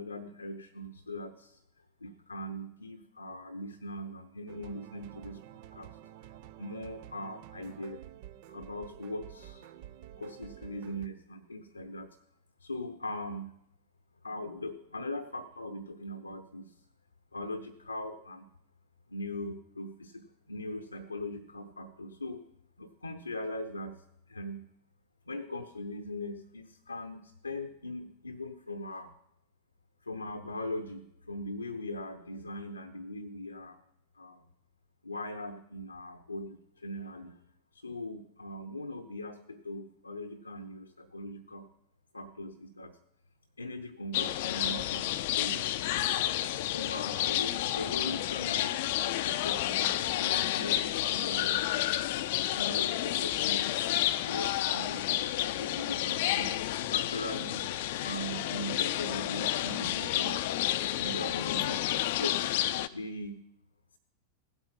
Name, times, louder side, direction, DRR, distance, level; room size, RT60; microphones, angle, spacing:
voice 1, 0.0-1.6 2.0-5.4 5.7-6.0 6.6-8.0 8.5-9.7 10.2-12.2 12.6-13.6 14.2-16.7 17.3-18.5 19.1-22.4 22.8-24.7 25.3-29.1 30.0-33.8 34.2-34.4 35.0-37.4 37.7-41.7 42.1-43.0 43.6-45.7 46.7-48.9 49.2-51.9 52.6-56.6 56.9-57.7 58.0-60.6 61.0-63.4, left 1 dB, 80° left, 6 dB, 0.8 m, -40 dB
sound 1, 4.5-11.1, right 12 dB, 45° right, 0.6 m, -50 dB
sound 2, 44.1-62.9, left 13 dB, 50° left, 0.5 m, -30 dB
16.0 x 8.1 x 5.6 m, 0.77 s
figure-of-eight pair, 90°, 0 cm